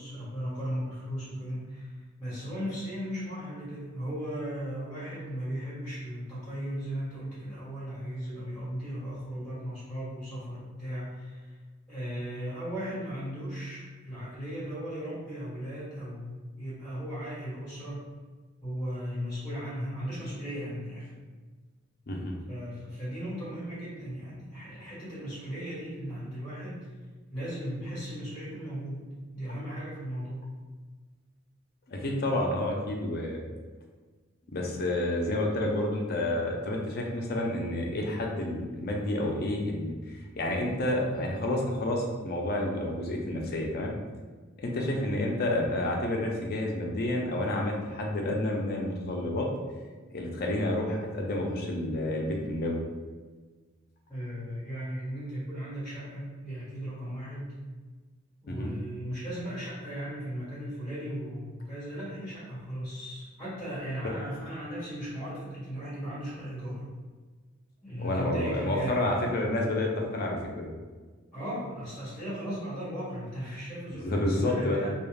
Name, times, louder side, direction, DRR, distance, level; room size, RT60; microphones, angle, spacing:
voice 1, 0.0-11.6 11.9-18.1 18.6-21.1 22.5-26.8 27.3-29.1 29.3-30.5 54.1-57.6 58.4-66.8 67.8-69.1 71.3-74.9, equal, 5° left, -12 dB, 1.2 m, -37 dB
voice 2, 31.9-33.4 34.5-43.9 44.6-49.5 50.1-52.8 58.5-58.7 68.0-70.7 73.9-74.8, left 1 dB, 50° left, 0 dB, 0.5 m, -29 dB
2.4 x 2.3 x 3.2 m, 1.4 s
head